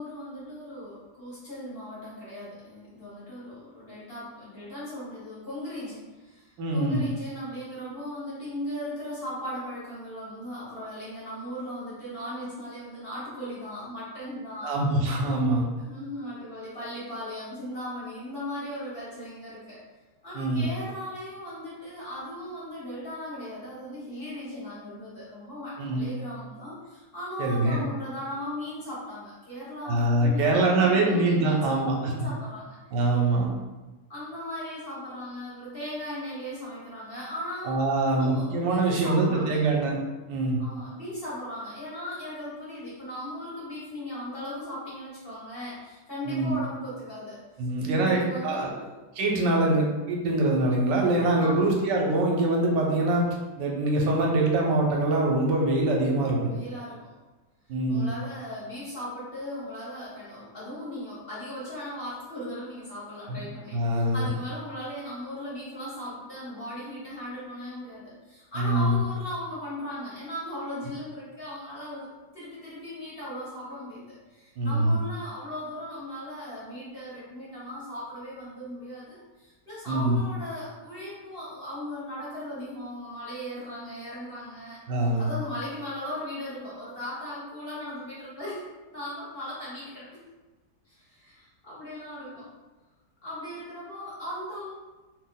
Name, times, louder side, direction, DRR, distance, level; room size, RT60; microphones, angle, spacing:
voice 1, 0.0-14.8 15.9-19.8 20.2-33.1 34.1-37.8 38.2-39.6 40.6-47.7 48.0-48.9 51.4-51.7 56.5-57.1 57.9-88.6 88.9-90.2 90.8-92.5 93.2-94.7, left 1 dB, 35° left, -9 dB, 1.4 m, -38 dB
voice 2, 6.6-7.0 14.6-15.7 20.3-20.6 25.8-26.1 27.4-27.8 29.8-32.1 32.9-33.5 37.6-40.0 40.3-40.6 46.3-46.5 47.6-48.7 49.1-53.3 53.6-56.5 57.7-58.1 63.3-63.4 63.7-64.3 68.6-69.0 74.6-75.0 79.9-80.2 84.9-85.3, right 2 dB, 80° right, -1 dB, 1.3 m, -24 dB
3.0 x 2.9 x 3.8 m, 1.2 s
omnidirectional pair, 1.9 m